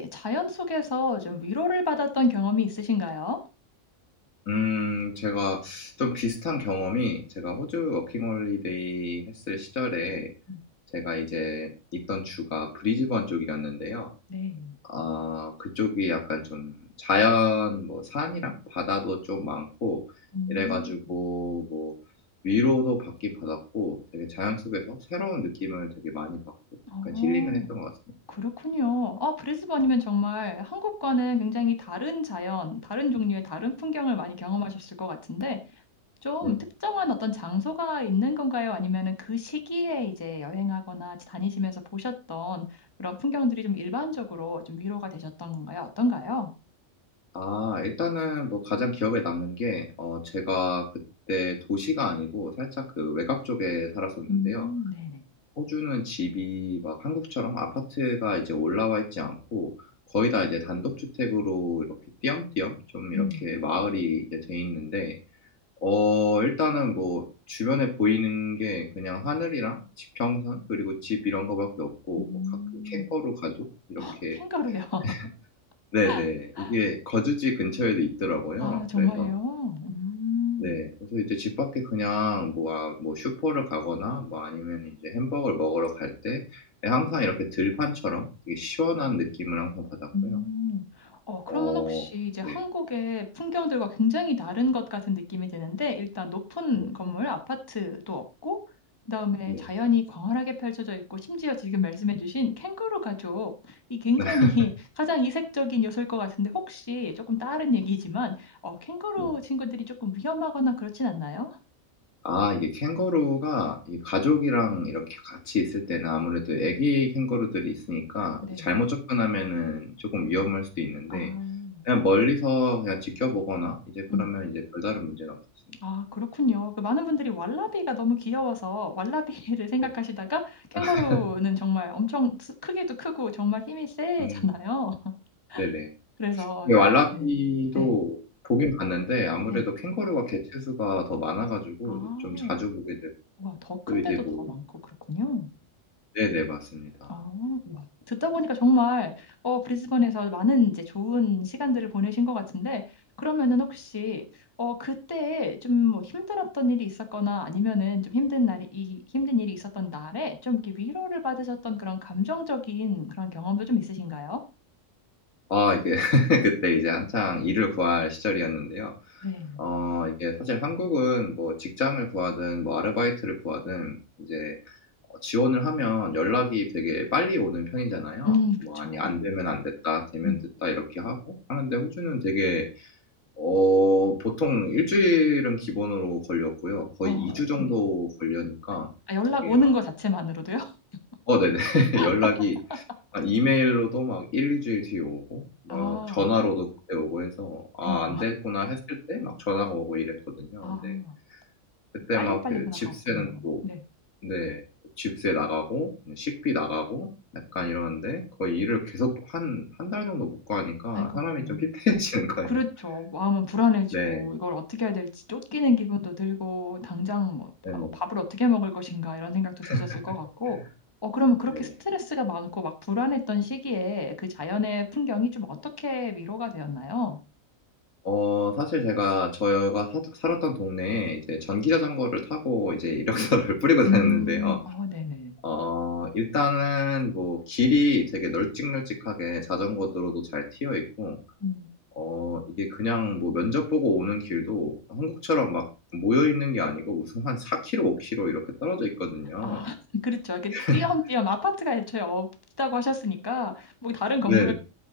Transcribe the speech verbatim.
자연 속에서 좀 위로를 받았던 경험이 있으신가요? 음 제가 좀 비슷한 경험이 제가 호주 워킹 홀리데이 했을 시절에 음. 제가 이제 있던 주가 브리즈번 쪽이었는데요. 네. 아 그쪽이 약간 좀 자연 뭐 산이랑 바다도 좀 많고 이래 음. 가지고 뭐 위로도 받긴 받았고 되게 자연 속에서 새로운 느낌을 되게 많이 받고 약간 힐링을 어. 했던 것 같습니다. 그렇군요. 아 브리즈번이면 정말 한국과는 굉장히 다른 자연, 다른 종류의 다른 풍경을 많이 경험하셨을 것 같은데 좀 네. 특정한 어떤 장소가 있는 건가요? 아니면은 그 시기에 이제 여행하거나 다니시면서 보셨던 그런 풍경들이 좀 일반적으로 좀 위로가 되셨던 건가요? 어떤가요? 아 일단은 뭐 가장 기억에 남는 게 어 제가 그때 도시가 아니고 살짝 그 외곽 쪽에 살았었는데요. 음 네네. 호주는 집이 막 한국처럼 아파트가 이제 올라와 있지 않고 거의 다 이제 단독주택으로 이렇게 띄엄띄엄 좀 음. 이렇게 마을이 이제 돼 있는데 어 일단은 뭐 주변에 보이는 게 그냥 하늘이랑 지평선 그리고 집 이런 거밖에 없고 뭐 가끔 음. 캥거루 가족 이렇게 캥거루요. 네네. 이게 거주지 근처에도 아 있더라고요. 그래서 정말요? 음. 네. 그래서 이제 집 밖에 그냥 뭐 아 뭐 슈퍼를 가거나 뭐 아니면 이제 햄버거를 먹으러 갈 때 예 항상 이렇게 들판처럼 되게 시원한 느낌을 항상 받았고요. 음. 어 그러면 어 혹시 이제 네. 한국의 풍경들과 굉장히 다른 것 같은 느낌이 드는데 일단 높은 건물 아파트도 없고 그다음에 네. 자연이 광활하게 펼쳐져 있고 심지어 지금 말씀해 주신 캥거루 가족 이 굉장히 가장 이색적인 요소일 것 같은데 혹시 쪼끔 다른 얘기지만 어 네. 캥거루 친구들이 쪼끔 위험하거나 그렇진 않나요? 아 이게 캥거루가 이 가족이랑 이렇게 같이 있을 때는 아무래도 애기 캥거루들이 있으니까 네. 잘못 접근하면은 쪼금 위험할 수도 있는데 아. 그냥 멀리서 그냥 지켜보거나 이제 음. 그러면 이제 별다른 문제는 없었습니다. 아 그렇군요. 그 많은 분들이 왈라비가 너무 귀여워서 왈라비를 생각하시다가 캥거루는 정말 엄청 스 크기도 크고 정말 힘이 음. 세잖아요. 네네. 그래서 이 네. 네. 왈라비도 보긴 봤는데 네. 아무래도 캥거루가 개체수가 더 많아 가지고 좀 아. 자주 보게 되고 와 더 또 이제 큰데도 더 뭐 많고 그렇군요. 네네. 맞습니다. 아 와 듣다 보니까 정말 어 브리즈번에서 많은 이제 좋은 시간들을 보내신 것 같은데 그러면은 혹시 어 그때 좀 뭐 힘들었던 일이 있었거나 아니면은 좀 힘든 날이 이 힘든 일이 있었던 날에 좀 이렇게 위로를 받으셨던 그런 감정적인 그런 경험도 좀 있으신가요? 아 이게 그때 이제 한창 일을 구할 시절이었는데요. 네. 어 이게 사실 한국은 뭐 직장을 구하든 뭐 아르바이트를 구하든 이제 어 지원을 하면 연락이 되게 빨리 오는 편이잖아요. 음 뭐 아니 그쵸. "안 되면 안 됐다. 되면 음. 됐다." 이렇게 하고 하는데 호주는 되게 어 보통 일 주일은 기본으로 걸렸고요. 거의 이 주 어 네. 정도 걸려니까 아 연락 되게 오는 막 거 자체만으로도요? 어 네네. 연락이 한 이메일로도 막 일이 주일 뒤에 오고 막 아. 전화로도 그때 오고 해서 '아 안 아. 됐구나.' 했을 때 막 전화가 오고 이랬거든요. 근데 아. 그때 막 빨리빨리 그 전화 집세는 가시는군요. 또 네. 네 집세 나가고 뭐 식비 나가고 약간 이러는데 거의 일을 계속 한 한 달 정도 못 구하니까 아이고. 사람이 좀 피폐해지는 거예요. 그렇죠. 마음은 네. 불안해지고 이걸 어떻게 해야 될지 쫓기는 기분도 들고 당장 뭐 어 네네. '밥을 어떻게 먹을 것인가.' 이런 생각도 드셨을 것 같고 어 그러면 그렇게 네. 스트레스가 많고 막 불안했던 시기에 그 자연의 풍경이 좀 어떻게 위로가 되었나요? 어 사실 제가 저희가 사 살았던 동네에 이제 전기자전거를 타고 이제 이력서를 뿌리고 음. 다녔는데요. 아 네네. 어 일단은 뭐 길이 되게 널찍널찍하게 자전거 도로도 잘 트여 있고 음. 어 이게 그냥 뭐 면접 보고 오는 길도 한국처럼 막 모여 있는 게 아니고 무슨 한 사 킬로 오 킬로 이렇게 떨어져 아 있거든요. 그렇죠. 이렇게 띄엄띄엄 아파트가 애초에 없다고 하셨으니까 뭐 다른 건물을 네.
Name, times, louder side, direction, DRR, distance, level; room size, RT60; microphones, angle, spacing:
voice 1, 0.0-3.4 10.5-10.6 14.3-14.8 20.3-20.9 26.9-27.7 28.3-35.6 36.2-42.6 43.0-46.5 54.3-55.2 63.1-63.5 72.2-73.1 74.0-75.1 76.0-76.2 76.6-76.7 78.6-80.8 90.1-98.6 99.1-104.7 105.0-111.6 118.5-118.7 121.1-121.8 124.1-124.3 125.8-134.9 135.5-135.6 136.2-136.7 137.1-137.2 137.7-137.9 139.5-139.6 141.8-142.5 143.4-144.6 145.1-145.5 147.1-152.8 153.2-154.2 154.6-164.4 169.2-169.6 178.2-179.1 180.2-180.4 187.0-187.7 189.1-190.7 191.9-192.1 195.7-196.2 197.8-198.2 200.6-201.1 202.1-203.8 210.9-211.7 212.4-220.6 221.0-227.2 233.8-235.3 241.4-241.7 249.4-249.8 250.0-252.3 252.6-254.5, left 4 dB, 20° left, 7 dB, 1.2 m, -28 dB
voice 2, 4.5-10.3 10.9-14.1 14.9-20.0 20.5-21.9 22.4-26.4 27.0-27.9 36.4-36.5 47.3-50.9 51.3-54.7 55.6-59.7 60.1-62.0 62.2-65.2 65.8-72.3 72.7-74.4 75.0-75.3 75.9-79.3 80.6-90.4 91.5-92.0 92.4-92.6 96.7-96.8 99.5-99.6 104.2-104.5 109.2-109.3 112.2-121.3 121.9-125.4 130.7-131.2 134.2-134.4 135.6-135.9 136.7-138.2 138.4-143.1 143.9-144.5 146.1-147.2 165.5-169.3 169.6-174.6 175.1-178.3 178.7-182.9 183.4-188.9 189.4-189.6 191.3-192.8 193.1-201.0 202.1-203.6 204.2-204.6 205.0-212.5 213.9-214.2 217.6-217.9 219.6-220.0 220.5-220.6 221.5-221.7 228.0-234.6 235.4-241.2 242.0-245.7 245.9-249.6 250.5-250.8 254.3-254.5, left 3 dB, 85° left, 4 dB, 2.4 m, -27 dB
10.0 x 8.0 x 4.0 m, 0.29 s
omnidirectional pair, 1.4 m